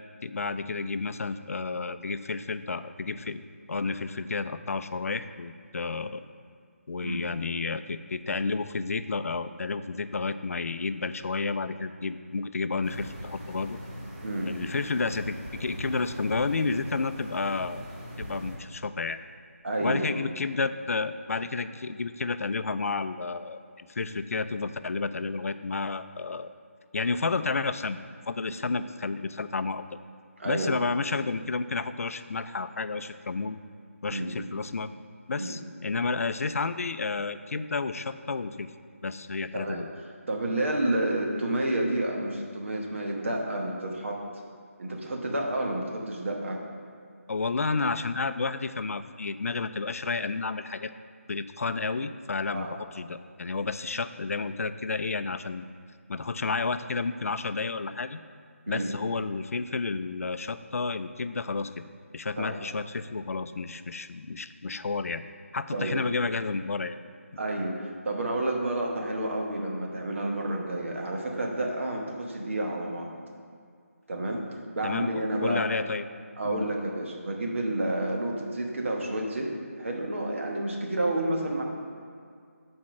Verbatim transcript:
بعد كده تجيب مثلا آه، تجيب فلفل ت- تجيب فل- قرن فلفل كده تقطعه شرايح وت- ويعني ت- تقلبه في الزيت ل- أو تقلبه في الزيت لغاية ما يدبل شوية. بعد كده تجيب ممكن تجيب قرن فلفل تحطه برضه. مم. الفلفل ده أساسي. الك- الكبدة الإسكندراني ميزتها إنها تبقى تبقى مشطشطة يعني. وبعد كده تجيب ايوه. الكبدة ت- بعد كده تجيب الكبدة تقلبها مع ال- الفلفل كده، تفضل تقلبها تقلبها لغاية ما آه، يعني يفضل تعملها بسمنة. يفضل السمنة بتخلي بتخلي طعمها أفضل. بس ما ايوه. بعملش أكتر من كده. ممكن أحط رشة ملح أو حاجة، رشة كمون، رشة مم. فلفل أسمر بس. مم. إنما الأساس عندي آه، الكبدة والشطة والفلفل بس، هي التلاتة دول. ايوه. طب اللي هي ال- التومية دي، أو مش التومية، اسمها ايه، الدقة اللي بتتحط، انت بتحط دقة ولا ما بتحطش دقة؟ أو والله أنا عشان قاعد لوحدي فما في دماغي ما تبقاش رايقة إن أنا أعمل حاجات بإتقان قوي، فلا ما اه. بحطش ده يعني. هو بس الشط زي ما قلت لك كده إيه يعني، عشان ما تاخدش معايا وقت كده، ممكن عشر دقايق ولا حاجة. بس مم. هو الفلفل، الشطة، الكبدة، خلاص كده. شوية ملح اه. شوية فلفل وخلاص. مش مش مش مش حوار يعني. حتى الطحينة طيب. بجيبها جاهزة من بره يعني. ايوه. طب انا اقول لك بقى لقطة حلوة قوي لما تعملها المرة الجاية. على فكرة الدقة ما بتاخدش دقيقة على بعض. تمام. تمام، بعمل ايه انا قول لي عليها بقى؟ طيب. اقول مم. لك يا باشا، بجيب ال- نقطة زيت كده او شوية زيت حلو، نوع يعني مش كتير قوي، اقول مثلا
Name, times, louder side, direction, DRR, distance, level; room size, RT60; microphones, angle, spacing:
voice 1, 0.2-3.4 3.7-6.2 6.9-13.8 14.5-17.8 18.2-19.2 19.8-26.5 26.9-28.0 28.3-29.8 30.4-33.6 34.0-34.9 35.3-38.7 39.0-39.9 47.3-50.9 51.3-52.7 52.9-55.7 56.1-58.2 58.7-61.7 62.1-65.2 65.5-67.0 74.8-76.1 76.4-76.7, left 4 dB, 75° left, 12 dB, 0.4 m, -31 dB
sound 1, 12.8-18.6, equal, 30° right, 1.0 m, -41 dB
voice 2, 19.6-20.3 28.6-28.7 30.4-30.7 34.1-34.3 35.4-35.5 39.5-39.8 40.3-44.2 44.8-46.6 52.5-52.7 58.7-58.9 62.4-62.5 65.7-66.0 67.4-73.1 74.1-74.4 74.7-75.6 76.4-79.5 79.8-81.6, right 1 dB, 55° right, 0 dB, 1.2 m, -30 dB
6.2 x 4.3 x 6.1 m, 2.2 s
figure-of-eight pair, 170°, 8 cm